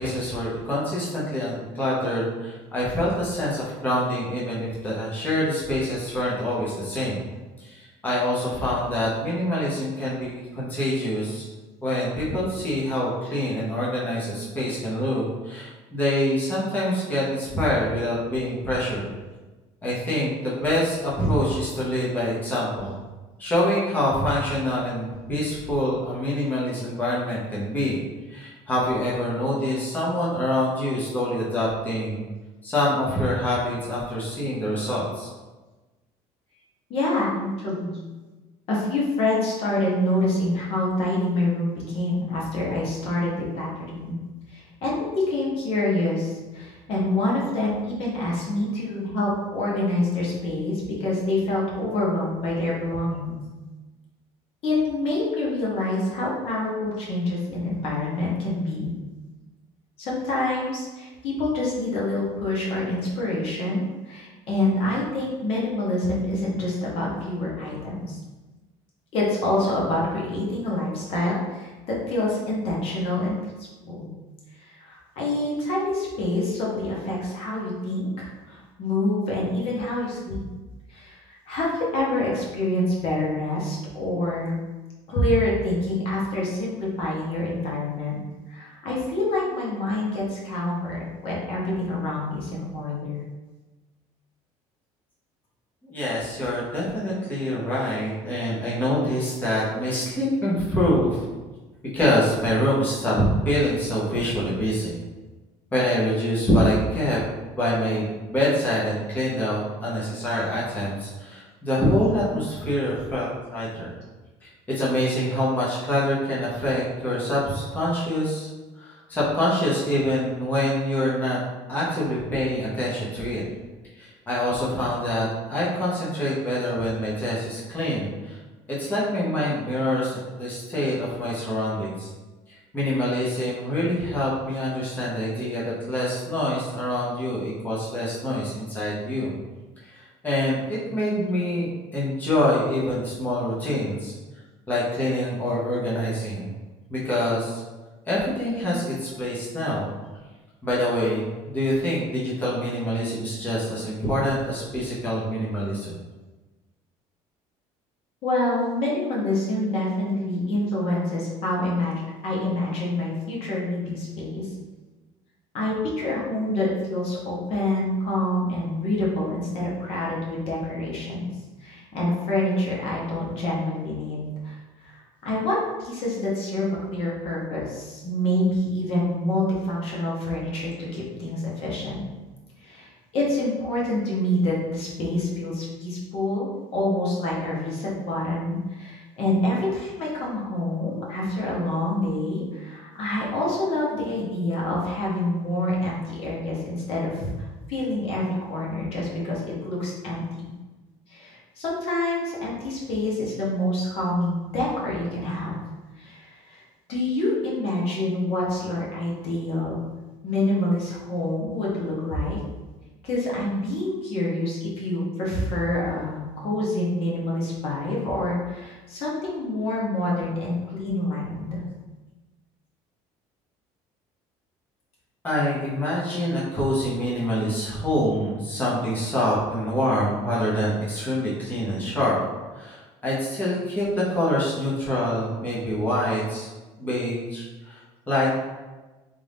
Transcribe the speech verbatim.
Places were consistently uncluttered, I felt a sense of grounding even if the shared spaces weren't always the same. I also found that minimalism can be contagious. When people see how clean and organized a space can look, they sometimes get inspired without being pressured. I think the best approach is to lead by example, showing how functional and peaceful a minimalist environment can be. Have you ever noticed someone around you slowly adopting some of your habits after seeing the results? Yeah, actually. A few friends started noticing how tidy my room became after I started decluttering. And I became curious. And one of them even asked me to help organize their space because they felt overwhelmed by their belongings. It made me realize how powerful changes in environment can be. Sometimes people just need a little push or inspiration. And I think minimalism isn't just about fewer items. It's also about creating a lifestyle that feels intentional and peaceful. A tiny space slowly affects how you think, move, and even how you sleep. Have you ever experienced better rest or clearer thinking after simplifying your environment? I feel like my mind gets calmer when everything around me is in order. Yes, you're definitely right, and I noticed that my sleep improved because my room stopped feeling so visually busy. When I reduced what I kept by my bedside and cleaned out unnecessary items, the whole atmosphere felt lighter. It's amazing how much clutter can affect your subconscious subconscious even when you're not actively paying attention to it. I also found that I concentrate better when my desk is clean. It's like my mind mirrors the state of my surroundings. Minimalism really helped me understand the idea that less noise around you equals less noise inside you. And it made me enjoy even small routines like cleaning or organizing because everything has its place now. By the way, do you think digital minimalism is just as important as physical minimalism? Well, minimalism definitely influences how imagine I imagine my future living space. I picture a home that feels open, calm, and breathable instead of crowded with decorations and furniture I don't genuinely need. I want pieces that serve a clear purpose, maybe even multifunctional furniture to keep things efficient. It's important to me that the space feels peaceful, almost like a reset button. And every time I come home after a long day, I also love the idea of having more empty areas instead of filling every corner just because it looks empty. Sometimes empty space is the most calming decor you can have. Do you imagine what's your ideal minimalist home would look like? Because I'm being curious if you prefer a cozy minimalist vibe or something more modern and clean lined. I imagine a cozy minimalist home, something soft and warm rather than extremely clean and sharp. I'd still keep the colors neutral, maybe whites, beige, light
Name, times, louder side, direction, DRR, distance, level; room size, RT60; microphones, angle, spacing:
voice 1, 0.0-7.2 7.6-11.4 11.8-19.1 19.8-23.0 23.4-28.0 28.3-32.2 32.6-35.3 95.8-101.2 101.9-105.0 105.7-107.2 107.6-113.9 114.4-118.5 118.8-121.4 121.7-123.4 124.0-128.4 128.7-132.1 132.5-139.3 139.8-144.1 144.7-146.5 146.9-147.6 148.1-149.9 150.6-156.0 225.2-232.1 232.5-236.5 236.8-237.8 238.1-238.4, left 1 dB, 15° left, -7 dB, 0.9 m, -25 dB
voice 2, 36.9-38.0 38.7-44.2 44.5-53.4 54.6-58.9 60.0-68.2 69.1-74.1 74.6-80.4 80.9-84.5 85.1-88.2 88.5-93.2 158.2-164.5 165.5-171.3 171.6-182.0 182.6-200.5 201.1-205.6 206.0-206.6 206.9-209.8 210.2-212.4 213.0-221.6, left 1 dB, 50° left, -4 dB, 1.0 m, -27 dB
3.6 x 2.6 x 3.5 m, 1.2 s
cardioid pair, 155°, 12 cm